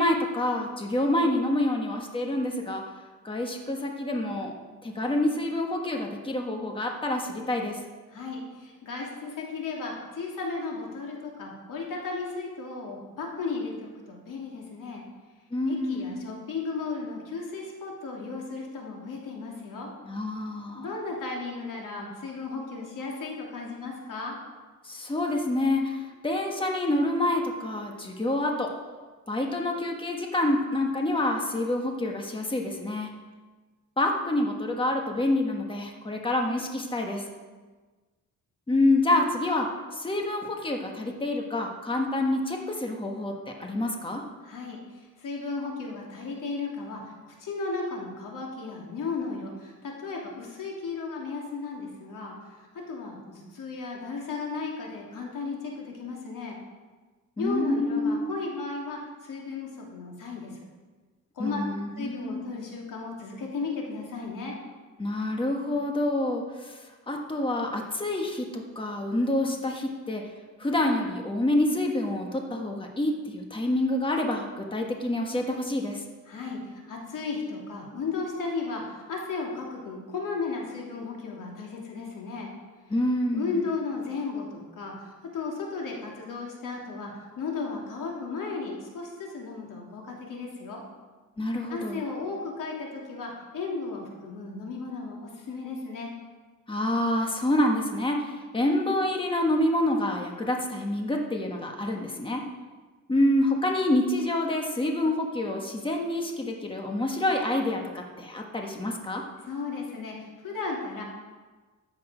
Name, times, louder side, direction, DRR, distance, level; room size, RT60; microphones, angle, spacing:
voice 1, 0.0-2.8 3.2-4.5 4.8-7.8 15.5-16.3 20.0-20.9 24.8-28.7 29.3-33.1 34.0-37.2 38.7-44.2 57.4-58.4 61.4-62.4 65.0-70.2 70.6-76.0 82.9-83.7 91.4-92.0 96.7-102.4 103.1-109.2, left 1 dB, 15° left, 1 dB, 1.4 m, -27 dB
voice 2, 8.1-15.0 15.7-19.9 20.8-24.4 44.4-52.4 52.9-56.6 57.4-60.7 61.3-61.6 62.0-64.5 76.3-82.5 83.3-87.1 87.4-90.8 91.7-96.1 109.4-111.0, left 4 dB, 75° left, -1 dB, 2.9 m, -35 dB
13.5 x 8.7 x 5.0 m, 1.3 s
wide cardioid pair, 145°, 32 cm